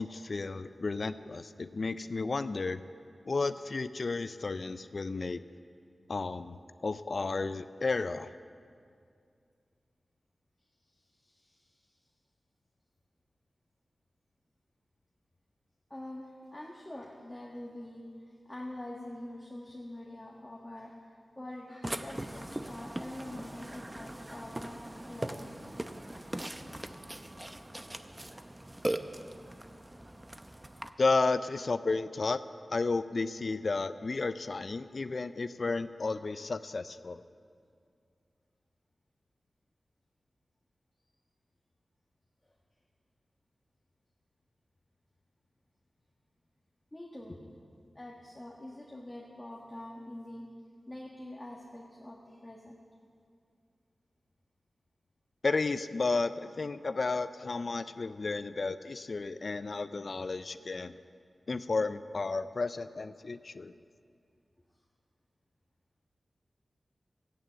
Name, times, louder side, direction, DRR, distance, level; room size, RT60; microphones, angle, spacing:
voice 1, 0.0-2.8 3.3-5.4 6.1-6.6 6.8-8.3 31.0-32.4 32.7-37.2 55.4-60.9 61.5-63.7, left 3 dB, 60° left, 13 dB, 0.4 m, -32 dB
voice 2, 10.9-11.9 15.9-25.7 26.8-26.9 28.2-28.3 42.4-42.5 46.9-47.4 47.9-50.5 50.9-52.8, left 1 dB, 20° left, -2 dB, 1.6 m, -45 dB
Burping eructation, 21.8-30.9, right 1 dB, 20° right, 0.7 m, -40 dB
14.5 x 9.0 x 8.8 m, 2.4 s
cardioid pair, 55°, 0 cm